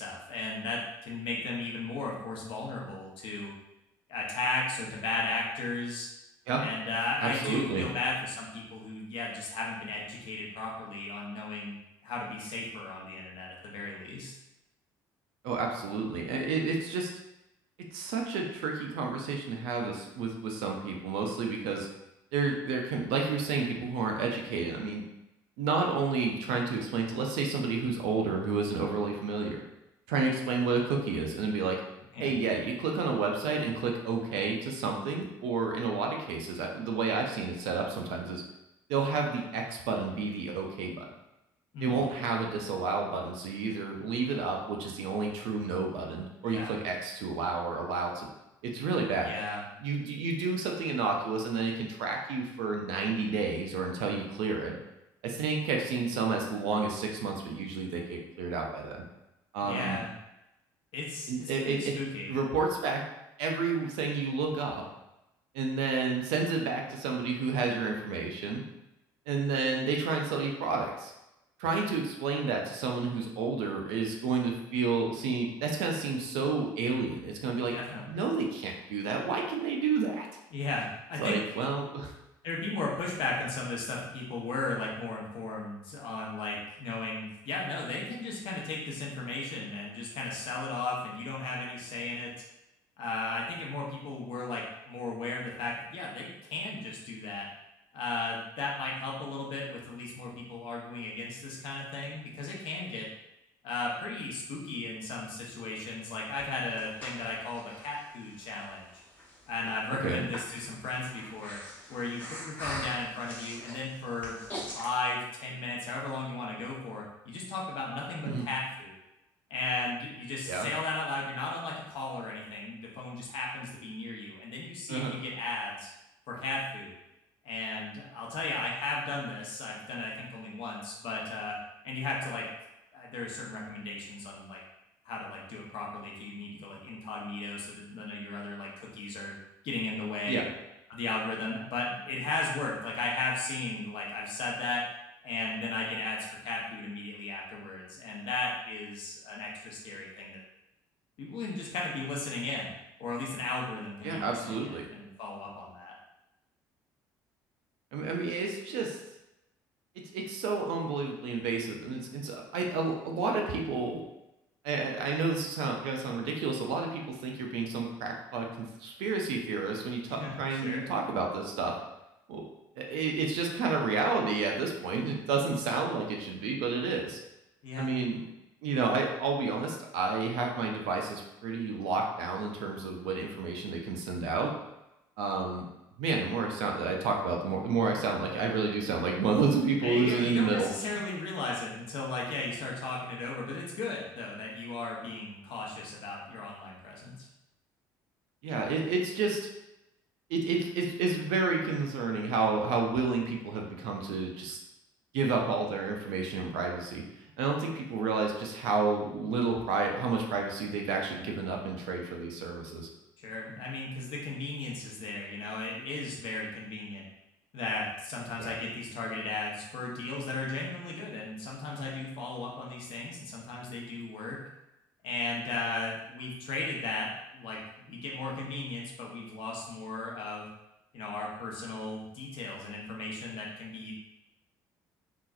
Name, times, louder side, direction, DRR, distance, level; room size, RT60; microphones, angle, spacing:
voice 1, 0.0-3.5 4.1-6.1 6.6-14.3 32.1-32.3 41.7-42.0 46.4-46.8 49.2-49.6 59.6-60.1 60.9-62.3 77.6-78.2 80.5-81.4 82.4-92.3 93.0-97.5 97.9-103.1 103.6-108.9 109.5-111.6 111.9-114.4 114.7-119.0 119.5-125.9 126.3-126.9 127.4-131.6 131.8-132.4 132.9-134.6 135.0-139.3 139.6-140.4 140.9-144.8 145.2-150.4 151.2-152.7 153.0-155.9 170.1-170.9 177.6-178.0 189.8-197.3 213.2-217.1 217.5-224.5 225.0-227.6 227.9-230.5 230.9-233.9, left 3 dB, 55° left, -2 dB, 0.8 m, -36 dB
voice 2, 7.2-7.9 15.4-17.1 17.9-21.9 22.3-25.0 25.6-29.6 30.1-31.8 32.2-38.4 38.9-41.1 41.8-48.3 48.6-49.3 49.8-54.8 55.2-59.0 59.5-60.0 61.3-61.9 62.3-63.0 63.4-64.8 65.5-68.6 69.3-71.1 71.6-77.7 78.1-80.3 81.2-82.1 110.0-110.3 118.2-118.4 120.5-120.7 124.9-125.2 140.3-140.4 154.0-154.9 157.9-159.0 160.1-164.0 164.6-168.5 168.8-171.8 172.3-172.5 172.8-177.2 177.8-178.2 178.6-184.5 185.2-185.6 186.0-191.0 198.4-199.5 200.3-204.6 205.1-207.0 207.4-212.9 218.4-218.5, right 4 dB, 60° right, 2 dB, 0.5 m, -31 dB
Breathing, 106.4-114.9, equal, 15° left, 1.1 m, -44 dB
3.6 x 2.8 x 2.5 m, 0.90 s
figure-of-eight pair, 50°, 11 cm